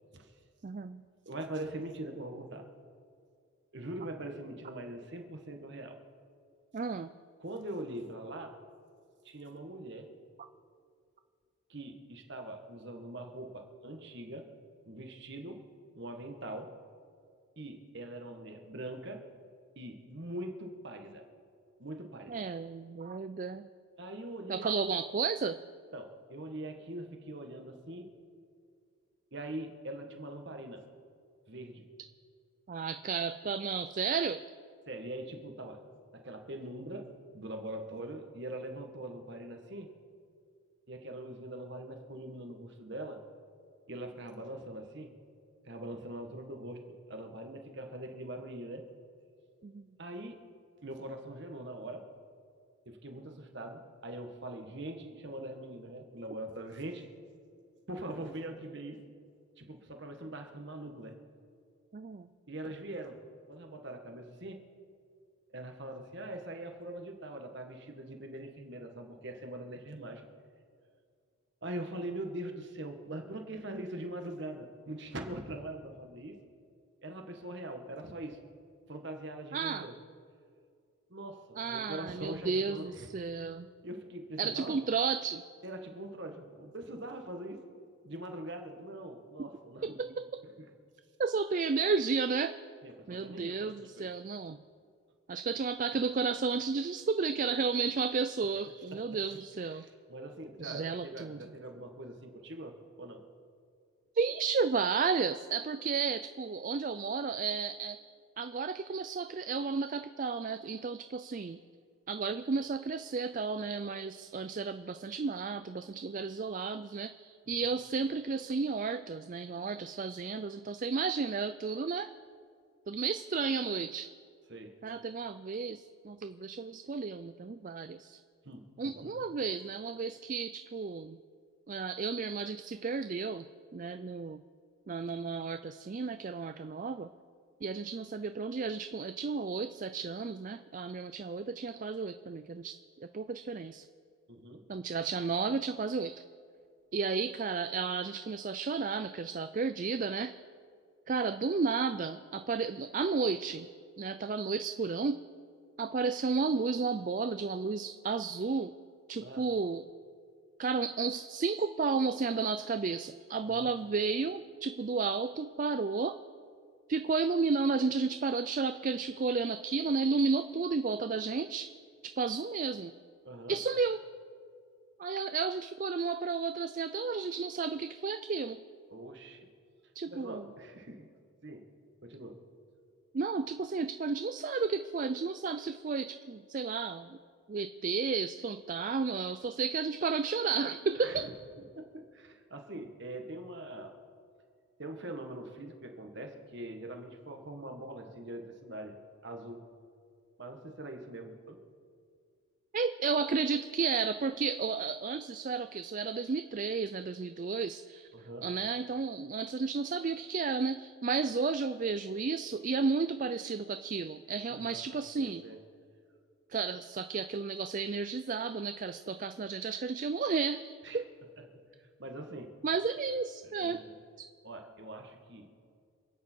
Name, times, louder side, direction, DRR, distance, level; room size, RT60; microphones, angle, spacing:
voice 1, 0.6-1.0 6.7-7.1 22.3-23.7 24.5-25.6 32.7-34.4 49.6-49.8 61.9-62.3 79.5-79.8 81.6-83.7 84.4-85.4 89.8-90.3 91.2-92.6 93.1-94.6 95.3-99.9 100.6-101.4 104.2-111.6 112.1-122.1 122.9-124.1 124.8-128.2 128.8-131.2 131.7-133.5 133.7-134.4 134.9-137.1 137.6-142.8 143.1-143.8 144.7-146.2 146.9-150.4 151.1-153.7 154.0-155.2 155.8-158.7 159.1-159.8 160.6-166.1 166.9-171.7 172.2-172.9 173.5-174.0 175.0-178.6 180.0-180.4 183.1-187.2 187.5-191.3 202.7-208.1 208.4-215.4 216.5-221.0 222.6-223.8 224.2-224.3, right 5 dB, 40° right, 10 dB, 0.4 m, -32 dB
voice 2, 1.3-2.7 3.7-6.0 7.4-8.6 9.3-10.1 11.7-14.5 14.9-15.6 15.9-16.7 17.6-19.2 19.8-21.3 21.8-22.4 24.0-24.7 25.9-28.1 29.3-30.9 31.5-31.9 34.9-35.8 36.1-39.9 40.9-43.2 43.9-45.2 45.7-48.9 50.0-50.4 50.8-52.1 52.9-57.1 57.9-59.1 59.6-61.2 62.5-63.2 63.5-64.6 65.5-70.3 71.6-76.4 77.0-78.4 78.9-80.0 81.1-83.1 83.8-84.8 85.6-87.6 88.0-90.0 90.6-90.7 92.8-94.1 98.9-99.0 99.3-103.2 117.5-117.6 124.5-124.8 128.5-129.1 144.3-144.6 159.1-159.5 163.4-163.7 173.2-173.6 178.9-179.5 180.1-181.1 181.4-181.6 182.0-182.4 191.0-191.2 191.8-194.0 194.8-199.0 199.2-199.6 200.4-201.6 208.1-208.5 214.5-215.6 220.8-221.0 221.4-221.5 221.8-222.6 223.4-224.0 224.4-225.5, right 1 dB, 55° right, 4 dB, 1.6 m, -43 dB
27.0 x 9.6 x 4.6 m, 2.2 s
head